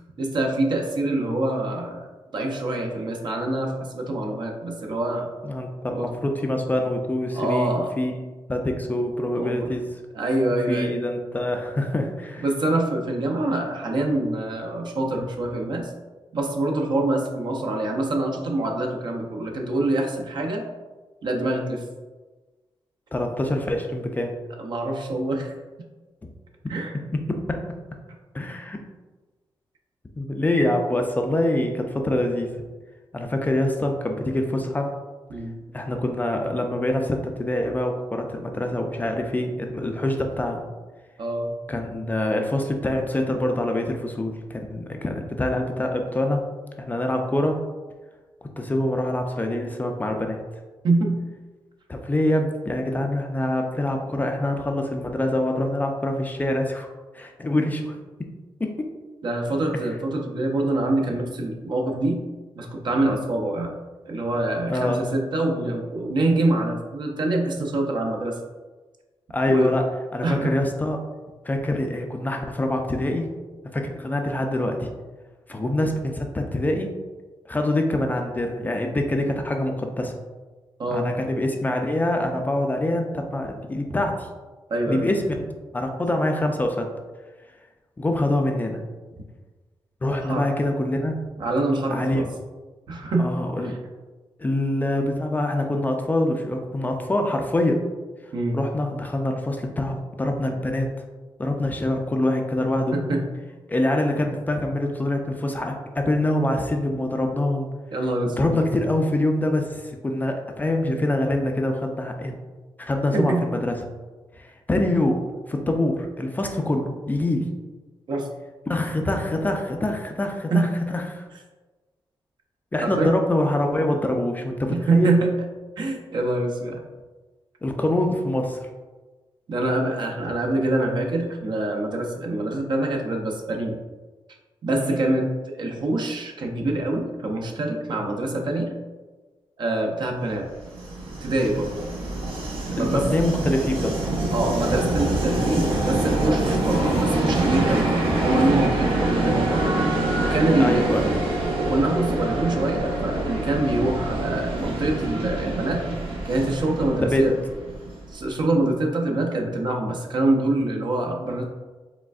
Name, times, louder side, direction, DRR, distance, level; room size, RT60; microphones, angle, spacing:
voice 1, 0.2-2.1 2.3-5.3 5.9-6.1 7.3-7.9 9.3-9.7 10.1-10.9 12.4-15.9 16.3-20.6 21.2-21.8 24.6-25.5 26.7-27.0 35.3-35.6 41.2-41.5 50.8-51.2 59.2-62.2 62.6-63.8 64.1-68.4 69.5-69.7 70.2-70.6 80.8-81.1 83.9-84.0 84.7-85.1 90.2-90.5 91.4-92.2 92.9-93.3 93.6-93.8 98.3-98.6 102.9-103.4 107.9-108.6 113.1-113.5 118.1-118.3 120.5-120.7 122.8-123.2 124.7-125.3 125.8-126.8 129.5-133.8 134.6-138.7 139.6-140.5 141.2-141.7 142.7-143.0 144.3-149.6 150.2-150.9 151.7-155.8 156.2-157.4 158.1-161.4, right 2 dB, 55° right, 1 dB, 0.6 m, -25 dB
voice 2, 5.4-8.2 8.5-10.0 10.7-12.4 23.1-24.3 27.1-27.6 28.3-28.8 30.2-32.5 33.1-34.9 35.7-40.6 41.7-46.4 46.8-47.6 48.6-50.4 51.9-56.9 57.1-58.0 58.6-58.9 64.7-65.0 69.3-69.8 70.1-71.0 71.5-73.3 73.7-74.9 75.5-76.9 77.5-80.1 80.9-84.3 84.9-85.5 85.7-86.9 88.0-88.8 90.0-91.2 91.9-92.3 93.2-93.8 94.4-97.8 98.5-100.9 101.4-103.0 103.7-107.7 108.2-112.4 112.8-113.8 114.4-117.5 118.7-121.3 122.7-125.2 127.6-128.7 134.8-135.0 142.7-144.0 150.6-151.1 157.0-157.2, left 1 dB, 20° left, 3 dB, 0.4 m, -25 dB
Train, 140.5-158.2, right 2 dB, 75° right, 0.9 m, -25 dB
4.9 x 3.3 x 2.3 m, 1.3 s
wide cardioid pair, 135°, 9 cm